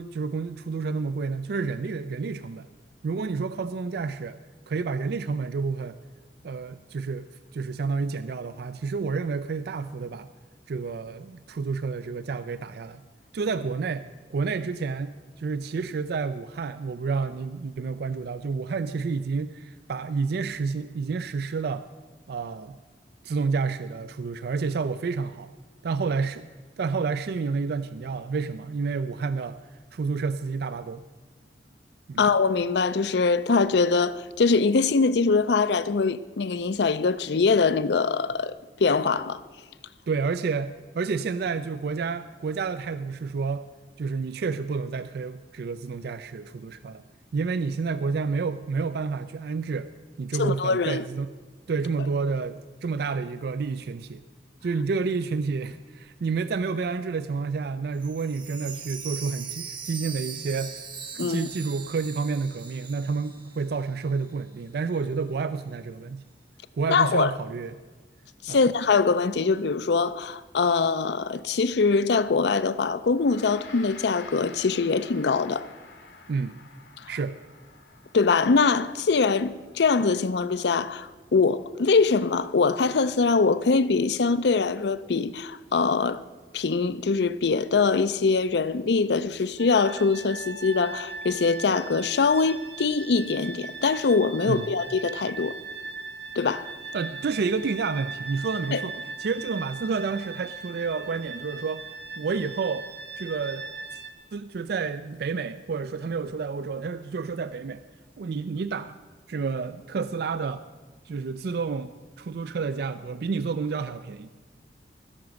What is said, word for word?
就是公出租车那么贵呢？就是人力的人力成本。如果你说靠自动驾驶可以把人力成本这部分，呃，就是就是相当于减掉的话，其实我认为可以大幅的把这个出租车的这个价格给打下来。就在国内，国内之前就是其实在武汉，我不知道你你有没有关注到，就武汉其实已经把已经实行已经实施了呃自动驾驶的出租车，而且效果非常好。但后来是但后来试运营了一段停掉了，为什么？因为武汉的出租车司机大罢工。啊，我明白，就是他觉得就是一个新的技术的发展就会那个影响一个职业的那个变化嘛。对，而且而且现在就是国家国家的态度是说，就是你确实不能再推这个自动驾驶出租车了，因为你现在国家没有没有办法去安置你这么多人，对这么多的这么大的一个利益群体，就是你这个利益群体，你们在没有被安置的情况下，那如果你真的去做出很激激进的一些技技术科技方面的革命，那他们会造成社会的不稳定。但是我觉得国外不存在这个问题，国外不需要考虑。现在还有个问题，就比如说，呃，其实在国外的话，公共交通的价格其实也挺高的。嗯，是，对吧？那既然这样子的情况之下，我为什么我开特斯拉，我可以比相对来说比呃平就是别的一些人力的，就是需要出租车司机的这些价格稍微低一点点，但是我没有必要低的太多，对吧？呃，这是一个定价问题，你说的没错。其实这个马斯克当时他提出的一个观点就是说，我以后这个就是在北美，或者说他没有说在欧洲，他就是说在北美，你你打这个特斯拉的，就是自动出租车的价格比你坐公交还要便宜。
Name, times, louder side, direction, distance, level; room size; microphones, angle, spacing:
voice 1, 0.0-2.7 3.0-4.4 4.7-6.0 6.4-7.3 7.5-10.3 10.7-13.0 13.3-14.1 14.3-15.1 15.4-21.8 22.3-22.8 23.2-25.5 25.8-26.5 26.8-29.6 29.9-31.0 32.1-32.2 40.1-43.7 44.0-47.0 47.3-49.9 50.2-51.3 51.7-54.2 54.6-60.8 61.1-66.2 66.8-67.8 68.5-68.6 76.3-76.6 77.1-77.4 94.4-94.7 96.9-101.9 102.2-102.9 103.2-103.7 104.3-107.8 108.2-109.0 109.3-110.6 111.1-111.9 112.2-114.3, right 4 dB, 60° right, 0.4 m, -29 dB
voice 2, 32.2-39.4 50.4-51.0 61.2-61.5 66.9-67.3 68.4-75.7 78.1-86.2 86.5-95.5 96.4-96.7 98.7-98.8, left 4 dB, 65° left, 0.5 m, -23 dB
Chime, 58.0-63.9 64.2-64.3 64.9-65.0, right 6 dB, 25° right, 0.9 m, -40 dB
Gong, 73.1-82.8, left 4 dB, 85° left, 1.9 m, -50 dB
sound 1, 89.6-104.1, right 3 dB, 85° right, 1.2 m, -39 dB
15.5 x 6.9 x 6.4 m
head